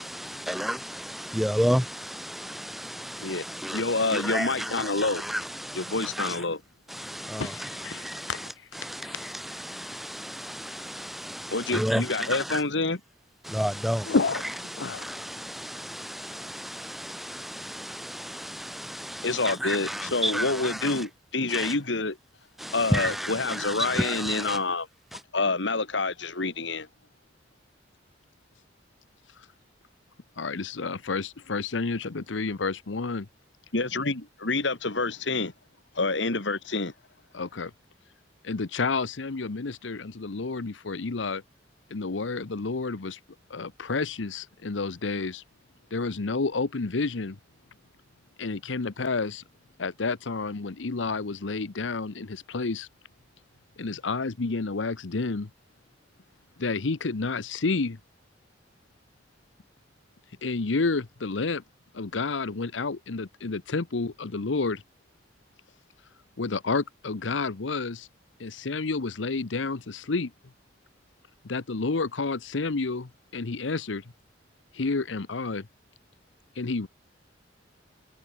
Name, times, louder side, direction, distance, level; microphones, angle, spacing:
voice 1, 0.0-6.4 6.9-12.6 13.4-14.2 14.4-21.0 21.5-21.8 22.6-24.6 25.1-25.2, equal, ahead, 1.9 m, -32 dB
voice 2, 3.7-5.2 5.7-6.6 11.5-13.0 19.2-22.2 22.7-24.9 25.3-26.9 33.7-35.5 36.0-36.9, left 3 dB, 70° left, 2.2 m, -27 dB
voice 3, 7.4-8.7 9.0-9.2 14.1-14.4 14.8-15.1 30.4-33.3 37.3-37.7 38.4-41.4 41.9-43.2 43.5-45.4 45.9-47.4 48.4-49.4 49.8-52.9 53.8-55.5 56.6-58.0 60.4-61.6 61.9-64.8 66.4-68.1 68.4-70.3 71.4-74.0 74.7-75.7 76.6-76.9, left 3 dB, 90° left, 0.9 m, -30 dB
head